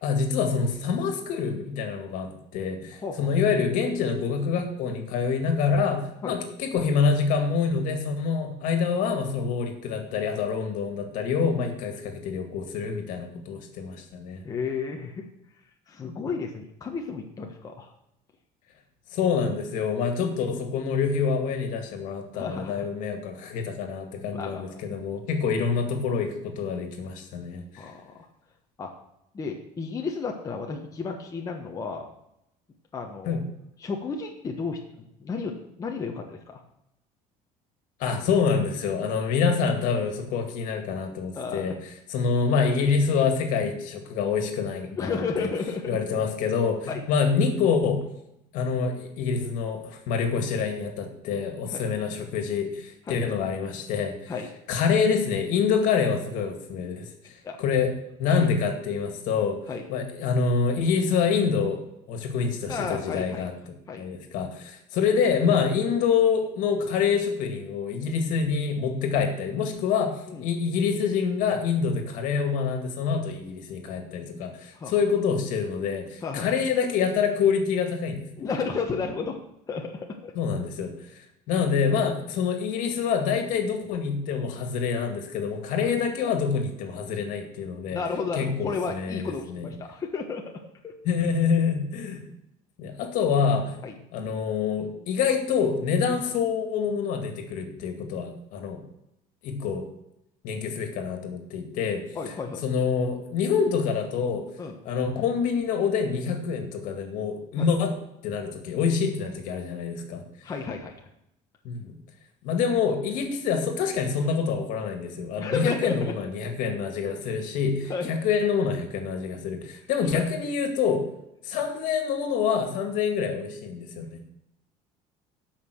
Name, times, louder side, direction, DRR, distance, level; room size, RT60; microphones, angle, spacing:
voice 1, 0.0-14.4 19.1-27.9 33.3-33.4 38.0-41.8 42.1-45.5 45.9-48.0 48.5-54.3 54.7-57.9 58.2-59.6 59.9-63.5 64.0-78.3 80.4-80.9 81.5-88.0 88.4-89.7 91.0-92.2 92.8-93.8 94.1-98.8 99.4-99.9 100.4-102.1 102.6-104.5 104.9-108.0 108.2-110.3 111.6-111.9 112.4-121.1 121.4-124.2, left 6 dB, 65° left, 6 dB, 2.1 m, -26 dB
voice 2, 3.0-3.3 6.2-6.4 14.4-15.3 15.9-17.9 22.3-22.9 24.3-24.8 27.8-28.1 28.8-28.9 29.3-32.1 32.9-33.4 33.8-36.6 41.3-41.8 45.0-46.0 46.9-47.0 51.7-51.9 53.1-53.2 54.3-54.5 57.4-57.6 58.3-58.5 59.7-59.9 62.7-63.5 63.9-64.0 69.1-69.2 70.3-70.5 74.7-75.0 76.2-76.5 78.4-79.4 79.7-80.3 85.8-85.9 87.9-90.5 90.8-90.9 93.8-93.9 102.1-102.6 104.6-104.8 107.5-107.7 110.4-111.1 115.4-116.1 117.9-118.1 120.0-120.2, left 5 dB, 25° left, 2 dB, 1.2 m, -32 dB
13.5 x 5.8 x 6.3 m, 0.80 s
cardioid pair, 145°, 14 cm